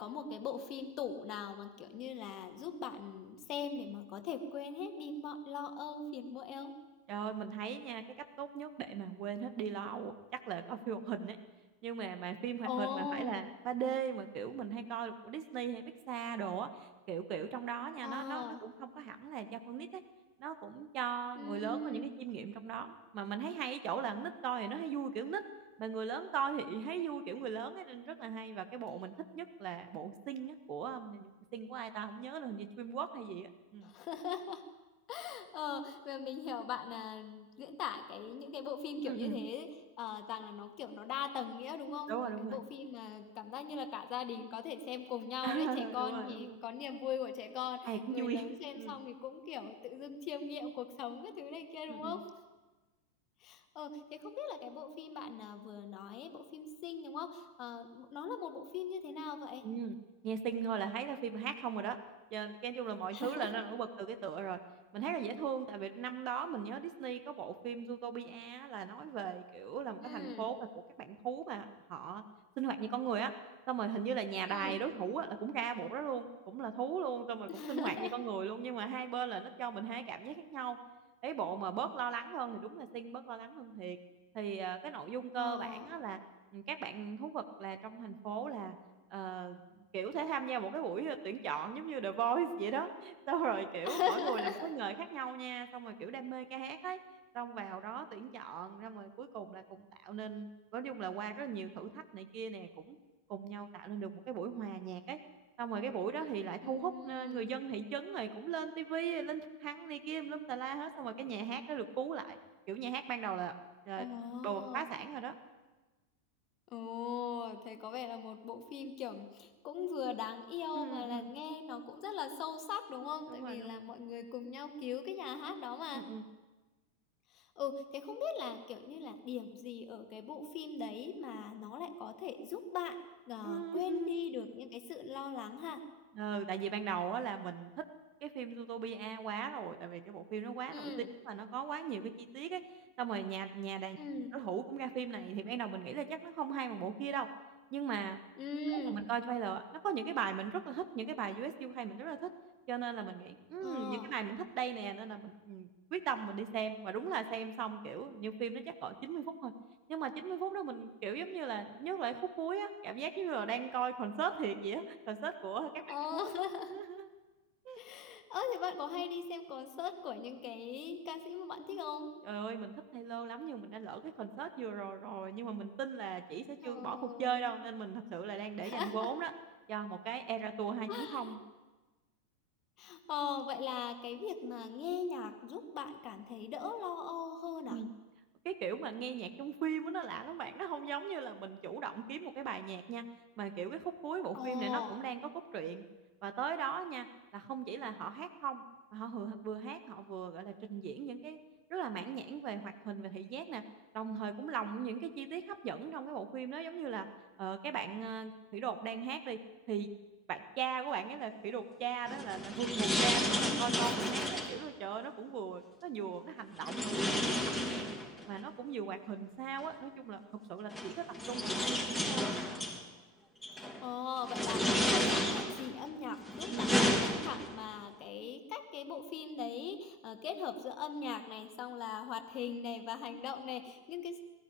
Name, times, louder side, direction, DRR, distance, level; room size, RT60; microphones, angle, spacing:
voice 1, 0.0-6.7 12.6-13.5 18.0-18.6 21.4-22.1 33.8-34.6 35.1-39.7 40.0-52.2 53.4-59.7 63.1-63.6 70.0-70.5 74.5-74.8 77.5-78.1 85.4-85.9 93.8-94.7 106.6-107.5 114.0-114.8 116.7-126.0 127.3-132.9 133.3-135.8 140.7-141.1 144.0-144.3 148.4-149.0 153.6-154.1 165.9-166.7 167.8-172.1 176.6-177.5 178.6-179.1 180.9-181.4 182.8-187.8 194.3-195.0 213.4-213.8 223.5-234.2, left 7 dB, 35° left, 6 dB, 2.1 m, -41 dB
voice 2, 7.1-11.4 11.8-20.0 20.4-25.4 25.8-33.9 39.1-39.4 42.1-42.6 45.4-46.6 47.9-48.4 48.8-49.0 51.9-52.2 59.6-60.0 60.2-62.0 62.3-64.6 64.9-70.7 71.0-72.2 72.6-73.3 73.7-80.8 81.2-84.0 84.3-86.2 86.5-88.7 89.1-97.0 97.3-103.0 103.3-105.2 105.6-112.4 112.7-113.6 113.9-114.1 114.4-115.3 120.7-121.3 123.3-123.9 125.9-126.2 133.4-134.1 136.1-137.8 138.2-140.9 141.2-142.6 143.0-144.0 144.3-147.3 147.7-148.2 148.7-152.3 152.7-159.5 159.9-165.7 166.7-167.1 167.6-167.8 172.2-179.3 179.7-181.4 187.7-187.9 188.4-193.0 193.4-195.2 195.5-195.8 196.2-197.1 197.3-198.6 198.9-201.4 201.7-203.6 203.9-207.1 207.4-209.4 209.7-209.9 210.3-217.9 218.3-220.2 220.5-222.3 226.5-226.8, right 8 dB, 40° right, 11 dB, 1.5 m, -39 dB
sound 1, 212.1-214.6 216.6-218.3 219.6-219.7 220.7-222.8 223.4-223.8 224.2-225.7 226.2-227.6, equal, 5° right, 4.0 m, -32 dB
20.0 x 13.5 x 9.8 m, 1.2 s
figure-of-eight pair, 90°, 0 cm